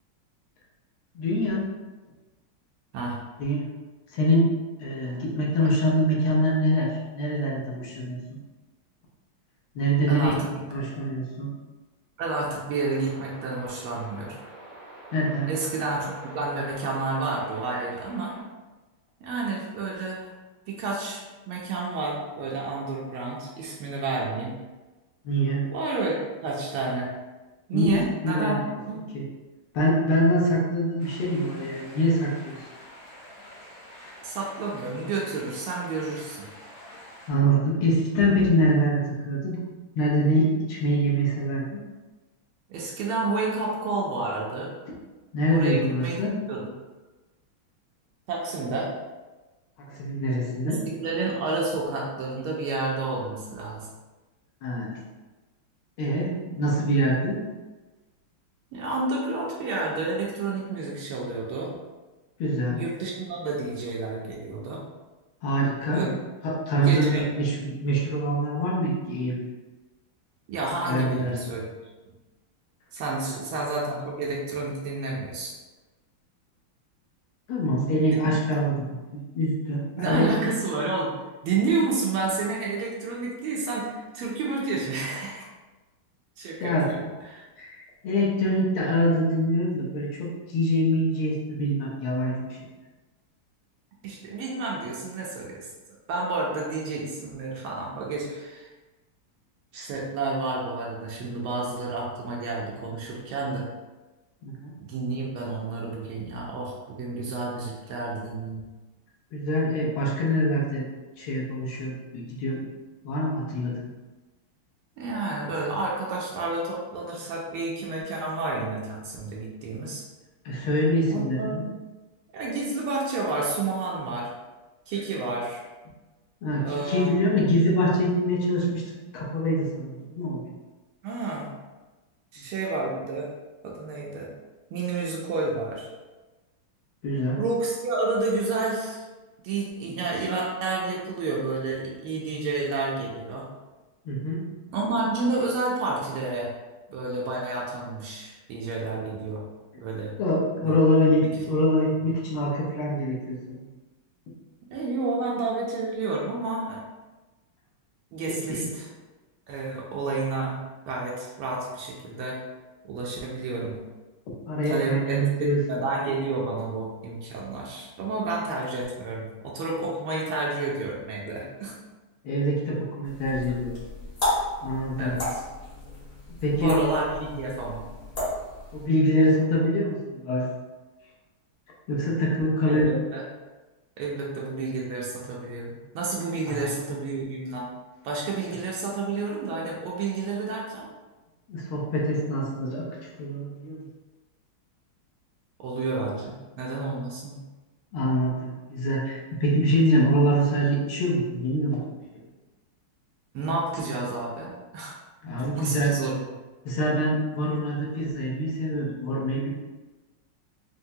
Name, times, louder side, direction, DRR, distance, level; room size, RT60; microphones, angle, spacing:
voice 1, 1.1-1.7 3.4-3.7 4.1-4.5 4.8-8.2 9.7-10.4 10.7-11.5 15.1-15.5 25.2-25.6 27.7-28.6 29.1-29.2 29.7-32.6 36.9-37.0 37.3-39.6 39.9-41.8 45.3-46.4 49.9-50.8 54.6-55.0 56.0-57.4 62.4-62.8 65.4-66.0 66.4-69.4 70.8-71.4 73.2-73.3 77.5-79.0 79.3-80.5 86.6-86.9 87.6-92.6 104.4-104.8 109.3-110.8 111.2-112.7 113.0-113.9 120.4-121.6 126.4-128.8 129.1-130.4 137.0-137.4 144.0-144.4 150.2-153.7 158.3-158.6 164.5-165.6 172.2-173.8 174.3-174.4 174.6-175.2 176.4-176.8 177.1-177.2 178.7-180.5 181.9-182.9 186.5-186.6 191.5-193.9 197.9-201.8 202.1-202.2 205.2-205.9 206.6-209.5, equal, 75° left, -3 dB, 1.6 m, -25 dB
voice 2, 10.1-10.6 12.2-14.4 15.5-18.4 19.2-20.3 20.7-24.5 25.7-27.1 27.7-28.6 28.9-29.0 34.2-36.5 42.7-44.7 45.5-46.2 46.5-46.6 48.3-48.9 50.9-53.9 58.7-61.8 62.7-64.8 65.9-66.1 66.8-67.3 70.5-71.6 72.9-75.5 78.1-78.3 79.9-81.1 81.4-85.4 86.4-87.0 87.3-87.4 94.0-95.7 96.1-98.7 99.7-103.7 104.8-108.6 115.0-120.0 121.1-121.8 122.3-124.3 124.9-125.6 126.6-127.2 131.0-131.5 132.3-133.3 133.6-134.3 134.7-135.9 137.4-139.0 139.4-143.5 144.7-146.5 146.9-149.4 149.8-150.1 150.6-150.7 154.7-156.8 158.1-158.9 159.5-162.4 162.8-163.8 164.7-171.7 175.0-175.4 176.5-177.8 182.7-183.2 184.0-187.7 188.0-190.9 195.6-197.4 203.3-204.9 205.3-206.2, right 3 dB, 75° right, -2 dB, 1.4 m, -30 dB
sound 1, 12.7-18.4, right 2 dB, 50° right, 0.7 m, -45 dB
sound 2, 31.0-37.3, left 1 dB, 55° left, 1.7 m, -47 dB
sound 3, 173.0-178.9, left 1 dB, 35° left, 1.1 m, -33 dB
4.6 x 2.1 x 2.7 m, 1.2 s
omnidirectional pair, 2.4 m